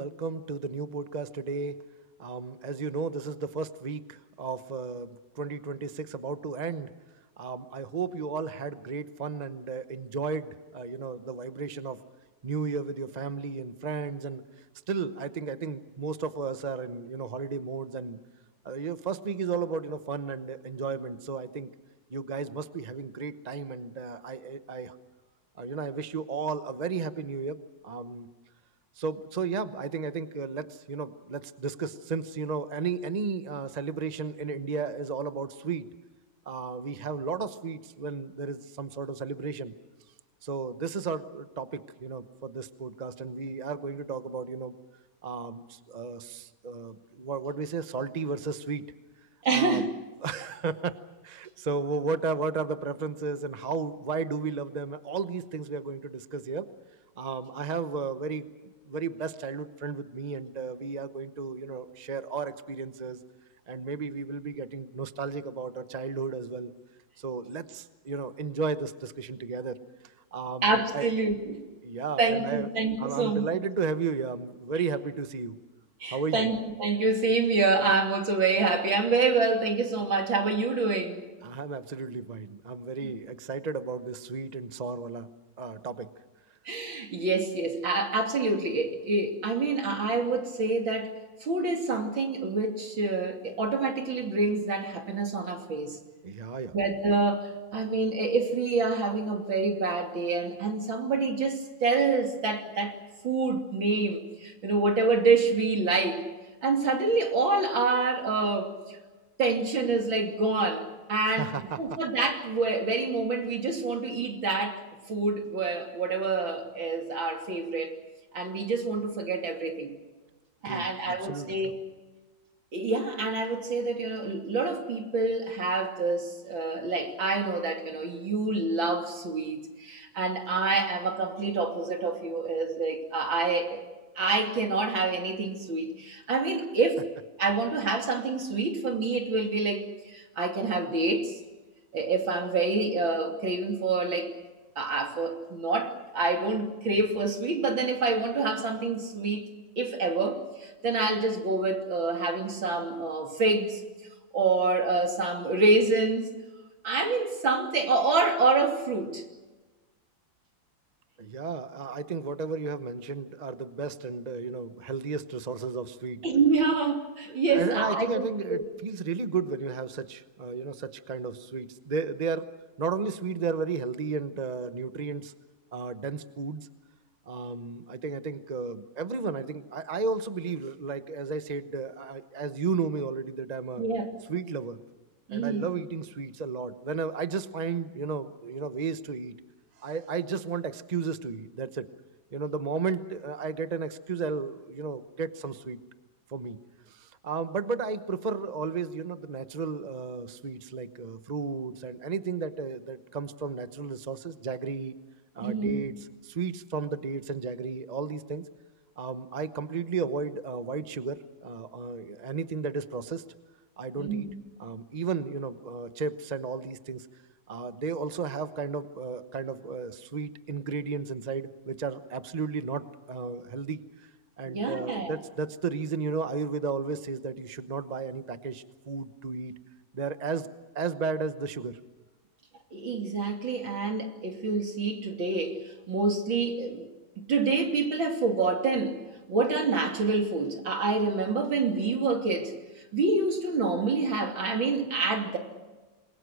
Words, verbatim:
Welcome to the new podcast today. Um, as you know, this is the first week of uh, twenty twenty-six about to end. Um, I hope you all had great fun and uh, enjoyed, uh, you know, the vibration of New Year with your family and friends. And still, I think I think most of us are in you know holiday modes. And uh, your first week is all about you know fun and uh, enjoyment. So I think you guys must be having great time. And uh, I I, I uh, you know I wish you all a very happy New Year. Um, so so yeah, I think I think uh, let's you know let's discuss, since you know any any uh, celebration in India is all about sweet. Uh, we have a lot of sweets when there is some sort of celebration. So this is our topic, you know, for this podcast, and we are going to talk about you know um, s- uh, s- uh, what what we say, salty versus sweet. Um, so wh- what are what are the preferences, and how why do we love them? All these things we are going to discuss here. Um, I have a very very best childhood friend with me, and uh, we are going to you know share our experiences, and maybe we will be getting nostalgic about our childhood as well. So let's you know enjoy this discussion together. Um, I Absolutely. Yeah, and Thank I you. Thank you I'm, I'm so much. delighted to have you here. I'm very happy to see you. How are you? Thank, thank you. Same here. I'm also very happy. I'm very well. Thank you so much. How are you doing? I'm absolutely fine. I'm very excited about this sweet and sour wala uh, topic. Yes, yes, a- absolutely. I I- I mean, I I would say that food is something which uh, automatically brings that happiness on our face. Yeah, yeah. Whether, I mean, i- if we are having a very bad day and, and somebody just tells that that food name, you know, whatever dish we like, and suddenly all our uh, tension is like gone. And for for that ve- very moment, we just want to eat that food, wh- whatever is our favorite, and we just want to forget everything. Yeah, And I would absolutely true. say, yeah, and I would say that, you know, a lot of people have this, uh, like, I know that, you know, you love sweets, and I am a complete opposite of you, is like, I, I cannot have anything sweet. I mean, if I want to have something sweet, for me, it will be like, I can have dates. If I'm very uh, craving for, like, uh, for not, I don't crave for sweet, but then if I want to have something sweet, if ever, then I'll just go with uh, having some uh, figs or uh, some raisins. I mean something, or or, or a fruit. Yeah, uh, I think whatever you have mentioned are the best and uh, you know healthiest resources of sweet. Yeah. Yes, And, and I I, I think I think it would. feels really good when you have such uh, you know such kind of sweets. They they are not only sweet; they are very healthy and uh, nutrients uh, dense foods. Um, I think I think uh, everyone. I think I, I also believe, like as I said, uh, I, as you know me already, that I'm a Yeah. sweet lover, and I love Mhm. eating sweets a lot. When I, I just find you know you know ways to eat. I I just want excuses to eat. That's it. You know, the moment uh, I get an excuse, I'll you know get some sweet for me. Um, but but I prefer always you know the natural uh, sweets, like uh, fruits and anything that uh, that comes from natural resources, jaggery, uh, dates, Mhm. sweets from the dates and jaggery, all these things. Um, I completely avoid uh, white sugar, uh, uh, anything that is processed. I don't eat. Mhm. Um, even you know uh, chips and all these things. Uh, they also have kind of uh, kind of uh, sweet ingredients inside, which are absolutely not uh, healthy. And Yeah. uh, that's that's the reason you know Ayurveda always says that you should not buy any packaged food to eat. They're as as bad as the sugar. Exactly, and if you'll see today, mostly today people have forgotten what are natural foods. I, I remember when we were kids, we used to normally have. I mean, at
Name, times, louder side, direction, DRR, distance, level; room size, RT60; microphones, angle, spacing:
voice 1, 0.0-1.8 2.2-6.9 7.4-12.0 12.4-14.4 14.9-18.2 18.6-21.7 22.1-25.0 25.6-27.6 27.8-28.3 29.0-35.9 36.5-39.7 40.4-44.7 45.2-48.8 49.5-49.9 50.2-51.0 51.2-56.7 57.2-63.2 63.7-66.7 67.2-69.8 70.3-71.1 71.8-72.7 73.0-75.6 76.1-76.5 81.4-85.3 85.6-86.1 96.2-96.7 111.2-112.0 120.6-121.6 161.2-166.2 167.3-172.5 172.8-175.3 175.7-176.7 177.3-183.8 184.3-184.8 185.3-189.4 189.8-191.9 192.3-195.8 196.3-196.6 196.9-204.9 205.3-208.4 209.0-213.2 213.8-214.3 214.6-217.1 217.5-224.1 224.4-229.5 229.9-231.8, right 5 dB, 35° right, 11 dB, 0.7 m, -33 dB
voice 2, 49.4-49.9 70.6-71.7 72.2-73.4 76.0-81.2 83.0-83.1 86.7-91.1 91.4-96.0 96.7-103.0 103.2-106.3 106.6-109.0 109.4-114.8 115.1-117.9 118.3-120.0 120.6-121.7 122.7-133.8 134.2-137.1 137.4-141.4 141.9-144.3 144.8-149.5 149.8-153.8 154.3-156.3 156.8-159.2 166.2-168.6 183.8-184.1 185.3-185.7 205.4-205.8 214.0-214.3 224.5-225.1 232.7-235.6 235.9-236.9 237.3-239.0 239.3-242.5 242.9-245.4, right 3 dB, 80° right, 3 dB, 3.7 m, -27 dB
27.5 x 22.0 x 6.4 m, 1.2 s
omnidirectional pair, 2.1 m